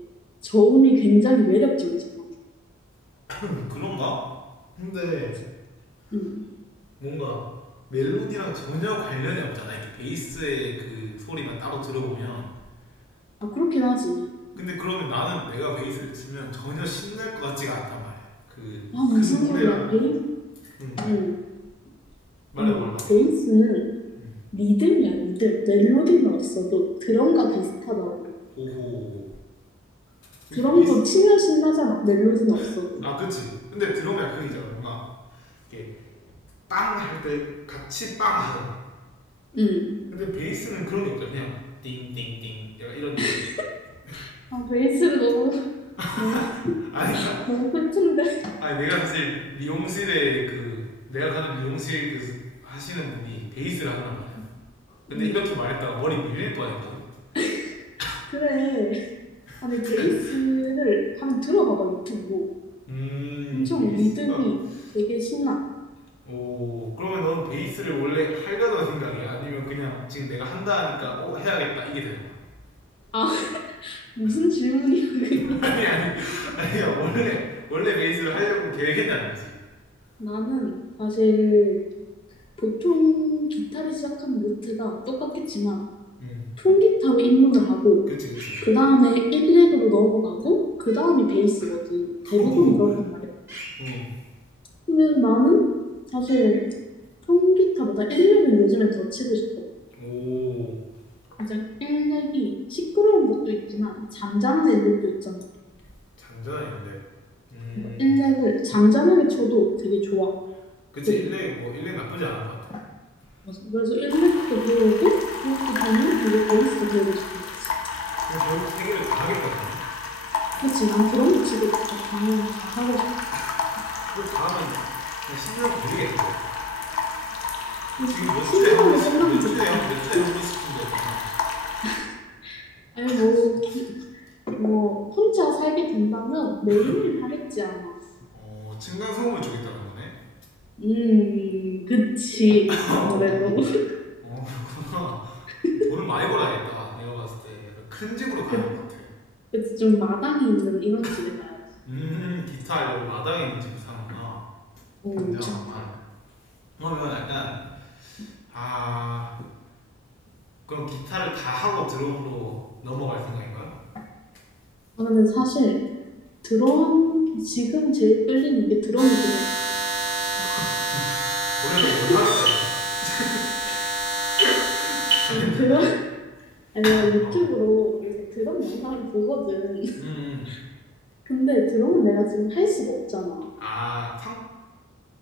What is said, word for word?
저음이 굉장히 매력적이잖아. 그런가? 근데 음. 뭔가 멜로디랑 전혀 관련이 없잖아. 이렇게 베이스의 그 소리만 따로 들어보면. 아 그렇긴 하지. 근데 그러면 나는 내가 베이스를 치면 전혀 신날 것 같지가 않단 말이야. 그, 아 무슨 소리야? 베이스? 응. 응. 말해 말해. 베이스는 응. 리듬이야 리듬. 멜로디는 없어도 드럼과 비슷하다고. 오호. 드럼도 치면 신나잖아. 멜로디는 없어도. 아 그치. 근데 드럼이 약간 있잖아. 뭔가 이렇게 빵 할 때 같이 빵 하잖아. 응. 근데 베이스는 그런 게 있잖아. 그냥 띵띵띵 이런 아 베이스를 너무 아니 너무 큰 아니 내가 사실 미용실에 그 내가 가는 미용실 그 하시는 분이 베이스를 하는 말이야. 근데 음. 이렇게 말했다가 머리 밀릴 뻔했거든. 그래. 아니 베이스를 한번 들어봐봐 유튜브로. 음. 엄청 리듬이 되게 신나. 오 그러면 너는 베이스를 원래 하려던 생각이야? 아니면 그냥 지금 내가 한다 하니까 어 해야겠다 이게 되는 거야? 아 무슨 질문이야? 아니 아니 아니야 원래 원래 베이스를 하려고 계획했다는 거지. 나는 사실 보통 기타를 시작하는 루트가 똑같겠지만 음. 통기타로 입문을 하고 그치, 그치. 그 다음에 일 렉으로 넘어가고 그 다음이 베이스거든. 대부분 그렇단 말이야. 음. 근데 나는 사실 통기타보다 일 렉은 요즘에 더 치고 싶어. 오. 맞아. 일 렉이 시끄러운 것도 있지만 잔잔한 앨범도 있잖아. 잔잔한데. 음. 일 렉을 잔잔하게 쳐도 되게 좋아. 그치. 일 렉 뭐 일 렉 나쁘지 않은 것 같아. 맞아. 그래서 일 렉도 배우고 그것도 배우고 그리고 베이스도 배우고 싶어. 그럼 결국 세 개를 다 하겠다. 그치. 난 드럼 치고 당연히 다 하고 싶어. 그 다음은 십 년 걸리겠다. 지금 몇 주에 한 번씩 몇 주에 한 번씩 아니 뭐, 뭐 혼자 살게 된다면 매일매일 하겠지 아마. 어, 층간소음을 주겠다는 거네? 음, 그치. 아무래도. 어, 그렇구나. 돈을 많이 벌어야겠다. 내가 봤을 때 큰 집으로 가야 할 것 같아. 그치, 좀 마당이 있는 이런 집에 가야지. 음, 기타 이런 마당에 있는 집을 사는구나. 음, 그러면 약간 아 그럼 기타를 다 하고 드럼으로 넘어갈 생각인가요? 아 근데 사실 드럼 지금 제일 끌리는 게 드럼이거든. 오늘 못 하겠다. 드럼 아니 유튜브로 드럼 영상을 보거든. 음. 근데 드럼은 내가 지금 할 수가 없잖아. 아 상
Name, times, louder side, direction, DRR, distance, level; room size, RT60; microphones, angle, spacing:
voice 1, 0.4-2.2 6.1-6.4 13.5-14.3 18.9-20.2 21.0-21.3 22.6-23.9 24.5-28.3 30.5-33.0 39.5-40.0 43.2-43.5 44.1-45.6 46.2-46.4 46.6-46.7 47.1-48.6 55.1-55.4 57.3-57.7 58.3-59.0 59.6-62.5 63.5-64.5 64.9-65.6 73.1-75.6 80.2-81.8 82.6-85.9 86.6-88.0 88.6-90.6 90.9-93.1 94.9-95.6 96.1-96.6 97.3-99.4 101.4-105.4 108.0-110.3 111.1-111.3 113.5-115.1 115.4-117.7 120.6-123.0 128.0-128.2 128.5-129.4 129.7-129.8 130.1-130.2 131.8-132.1 132.4-132.7 133.0-133.8 134.5-137.9 140.8-142.8 143.0-143.8 145.6-145.9 148.5-148.6 149.5-151.5 154.1-154.2 155.0-155.6 165.0-165.8 166.4-169.4 170.4-170.5 171.8-172.2 173.7-173.8 175.3-176.0 176.7-179.9 180.5-180.6 181.3-183.5, left 1 dB, 25° left, 1 dB, 0.4 m, -21 dB
voice 2, 3.3-4.2 4.8-5.4 6.2-6.3 7.0-7.4 7.9-12.5 14.6-18.8 19.1-19.9 20.8-21.0 22.5-23.1 24.2-24.3 28.5-29.3 30.5-30.9 32.5-32.7 33.0-35.0 35.4-35.9 36.7-38.8 40.1-41.5 41.8-43.4 44.0-44.2 46.0-46.6 46.9-47.4 48.6-52.3 52.6-54.4 55.1-57.0 58.0-58.2 59.5-60.4 62.9-64.5 64.7-64.9 66.2-72.4 74.2-74.4 75.3-79.5 86.2-86.4 88.1-88.6 91.6-91.7 92.2-92.8 93.8-94.1 100.0-100.8 106.2-107.0 107.5-108.2 110.9-112.7 115.6-115.7 118.3-119.8 120.5-120.6 123.3-123.5 124.1-124.7 125.3-126.3 128.1-131.2 133.1-133.2 136.7-137.0 138.3-140.1 142.7-143.6 144.2-145.6 145.9-148.8 151.0-151.2 151.9-154.4 155.2-155.9 156.8-159.3 160.7-162.6 162.8-163.8 170.4-172.7 173.0-173.5 174.4-175.0 175.3-175.9 176.8-177.4 178.6-178.8 180.0-180.5 183.6-184.3, left 1 dB, 65° left, -1 dB, 0.7 m, -29 dB
sound 1, 88.3-88.7 90.9-91.0 93.5-93.9 96.3-96.4 98.1-98.2, right 1 dB, 10° right, 0.8 m, -37 dB
sound 2, 114.1-132.0, left 5 dB, 90° left, 0.4 m, -29 dB
sound 3, 169.0-175.3, right 2 dB, 60° right, 1.0 m, -25 dB
4.0 x 2.1 x 3.9 m, 1.1 s
head